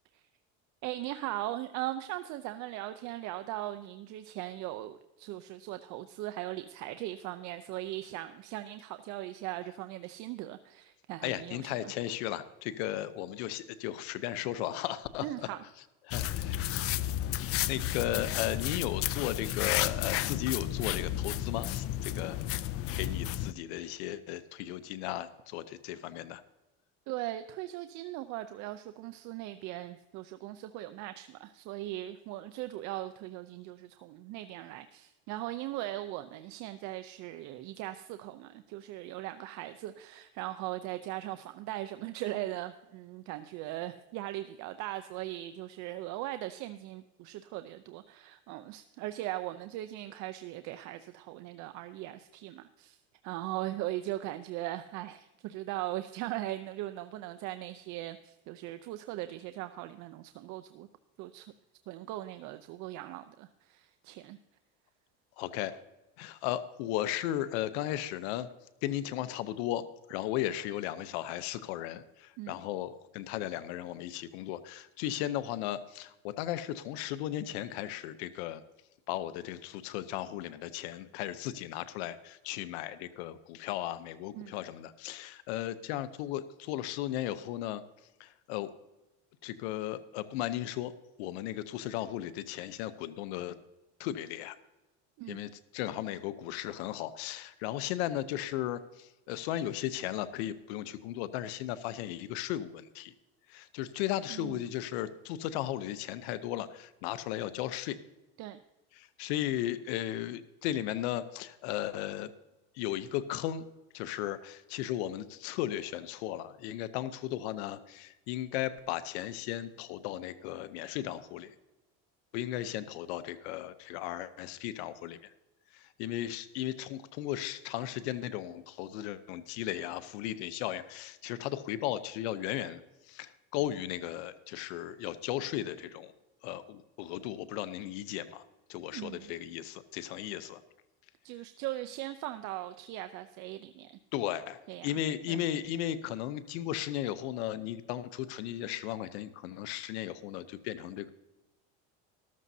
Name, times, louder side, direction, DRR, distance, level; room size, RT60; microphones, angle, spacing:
voice 1, 0.8-11.9 15.2-15.6 27.1-53.0 53.2-60.9 61.2-61.5 61.9-64.4 72.4-72.5 84.3-84.6 95.2-95.4 104.3-104.6 108.4-108.6 138.9-139.3 141.2-144.0 144.7-145.0 145.3-145.4, right 15 dB, 65° right, 10 dB, 0.7 m, -39 dB
voice 2, 11.2-15.5 16.1-16.7 17.3-22.4 23.0-26.4 65.4-65.8 66.2-68.5 68.8-78.6 79.1-87.8 88.2-88.7 89.4-90.9 91.2-93.5 94.0-94.6 95.3-103.1 103.5-108.0 109.0-112.3 112.7-113.6 113.9-121.5 122.3-125.2 125.7-136.1 136.4-138.4 138.7-140.6 144.1-151.1, left 13 dB, 90° left, 14 dB, 0.8 m, -36 dB
sound 1, 16.1-23.5, left 13 dB, 45° left, 0.5 m, -32 dB
13.5 x 13.5 x 2.8 m, 1.0 s
cardioid pair, 120°, 31 cm